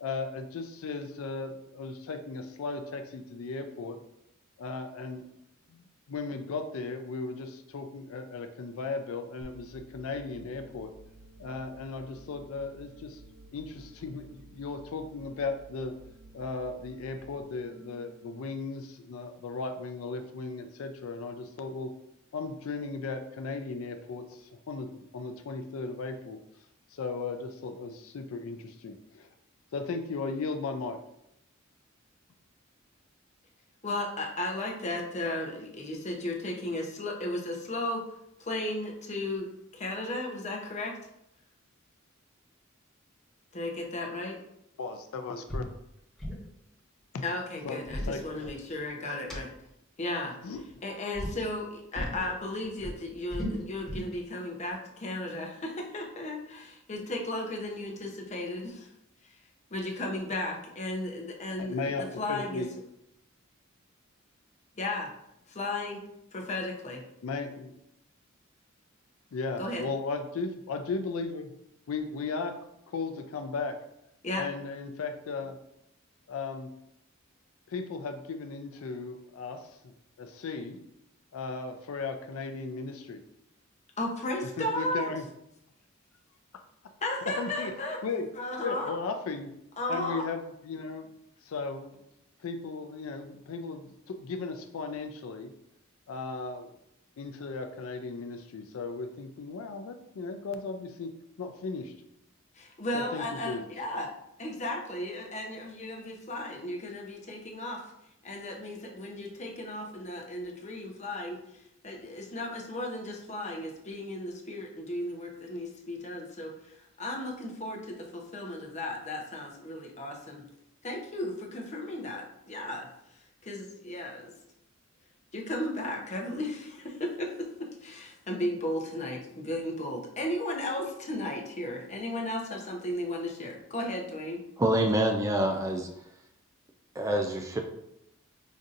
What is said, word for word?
Uh, it just says, uh, I was taking a slow taxi to the airport, uh, and when we got there, we were just talking at, at a conveyor belt, and it was a Canadian airport. Uh, and I just thought uh, it's just interesting that you're talking about the uh, the airport, the, the, the wings, the, the right wing, the left wing, et cetera. And I just thought, well, I'm dreaming about Canadian airports on the on the twenty-third of April. So I just thought it was super interesting. So thank you. I yield my mic. Well, I, I like that. Uh, you said you're taking a slow. It was a slow plane to Canada. Was that correct? Did I get that right? Was that was correct? Okay, good. I just want to make sure I got it right. Yeah, and, and so I, I believe that you're you're going to be coming back to Canada. It'll take longer than you anticipated, but you're coming back, and and the flying is. Yeah, flying prophetically. May, yeah, well, I do, I do believe we, we, we are called to come back. Yeah. And in fact, uh, um, people have given into us a seed uh, for our Canadian ministry. Oh, praise God! We're going, we're, we're laughing, uh-huh. And we have, you know, so. People, you know, people have given us financially uh, into our Canadian ministry. So we're thinking, wow, that, you know, God's obviously not finished. Well, and, and, yeah, exactly. And you're, you're going to be flying. You're going to be taking off, and that means that when you're taking off in the in the dream flying, it's not. It's more than just flying. It's being in the spirit and doing the work that needs to be done. So I'm looking forward to the fulfillment of that. That sounds really awesome. Thank you for confirming that. Yeah, because, yes, you're coming back, I believe. I'm being bold tonight. I'm being bold. Anyone else tonight here? Anyone else have something they want to share? Go ahead, Dwayne. Well, amen. Yeah, as as your ship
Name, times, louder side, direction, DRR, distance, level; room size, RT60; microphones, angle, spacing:
voice 1, 0.0-4.0 4.6-5.3 5.7-10.9 11.4-13.2 13.5-15.9 16.3-21.9 22.3-26.4 26.9-29.3 29.7-31.0 44.8-45.6 47.6-48.5 50.4-50.6 61.6-62.7 67.2-67.8 69.3-71.5 71.9-72.6 72.9-73.8 74.4-75.6 76.3-76.7 77.7-80.8 81.3-83.2 84.6-85.2 86.5-86.6 87.3-87.7 88.0-88.3 88.6-89.5 89.9-91.1 91.4-92.0 92.4-95.5 96.1-96.7 97.2-101.9 102.9-103.6, left 4 dB, 80° left, 7 dB, 0.4 m, -36 dB
sound 1, 9.4-18.4, right 2 dB, 90° right, 0.7 m, -53 dB
voice 2, 33.8-38.0 38.4-39.5 39.7-40.9 43.5-44.4 47.2-49.5 50.0-50.4 50.8-58.9 59.7-62.6 64.8-65.1 65.5-66.0 66.3-67.0 69.6-69.8 74.2-74.4 84.0-85.1 87.0-88.0 88.3-88.9 89.8-90.2 102.6-104.1 104.4-107.8 108.2-111.4 111.8-120.4 120.8-122.9 123.4-124.3 125.3-134.4, left 1 dB, 35° left, 1 dB, 0.7 m, -35 dB
sound 2, 45.5-45.7 46.0-46.5 47.6-48.9 49.3-49.4 50.5-50.8 51.1-51.4 51.9-52.3 52.6-54.2, equal, ahead, 1.1 m, -36 dB
voice 3, 134.6-135.9 137.0-137.6, right 1 dB, 15° right, 3 dB, 0.3 m, -26 dB
5.2 x 2.7 x 2.5 m, 0.81 s
head